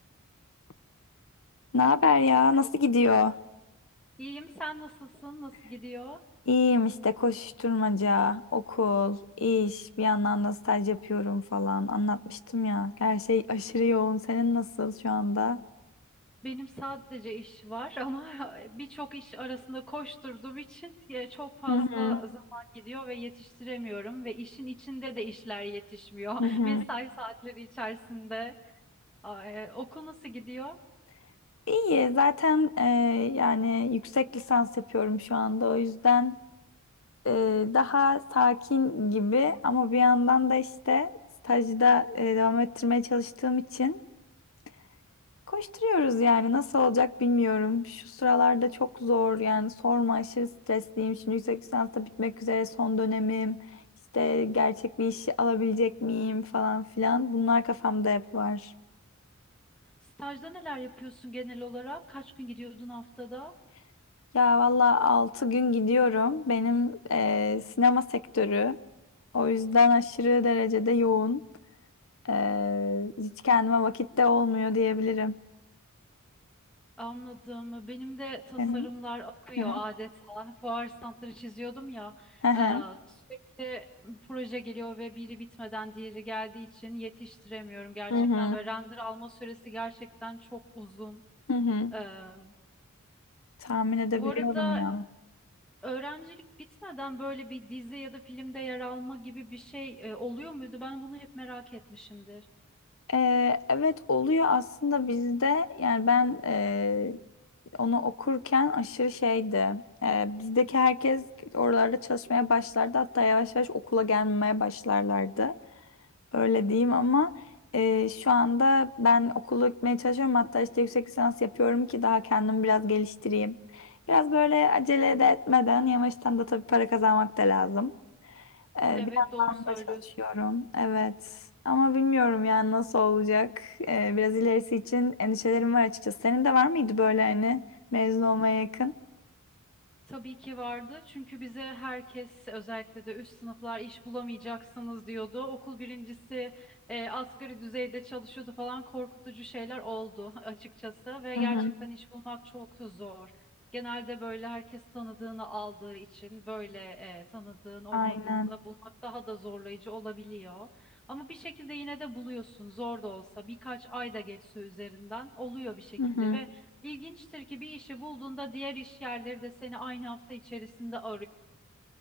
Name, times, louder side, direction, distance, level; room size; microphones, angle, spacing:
voice 1, 1.7-3.4 6.5-15.6 21.7-22.2 26.4-26.8 31.7-36.4 37.2-41.1 41.4-44.0 45.5-53.6 54.1-58.7 64.3-68.8 69.3-71.4 72.2-75.4 78.6-78.9 79.6-79.8 82.4-82.8 88.1-88.6 91.5-91.9 93.6-95.1 103.1-107.2 107.8-111.3 111.5-115.5 116.3-117.3 117.7-127.9 128.7-131.1 131.6-137.6 137.9-138.9 151.3-151.7 157.9-158.5 166.0-166.4, left 4 dB, 70° left, 0.9 m, -25 dB
voice 2, 4.2-6.2 16.4-28.5 29.2-30.8 60.2-63.5 77.0-83.0 83.3-91.2 91.9-92.5 94.1-94.8 95.8-102.5 128.9-130.0 140.1-153.3 153.7-158.7 159.0-166.5 166.8-171.2, equal, 5° left, 2.1 m, -40 dB
25.5 x 23.5 x 8.4 m
head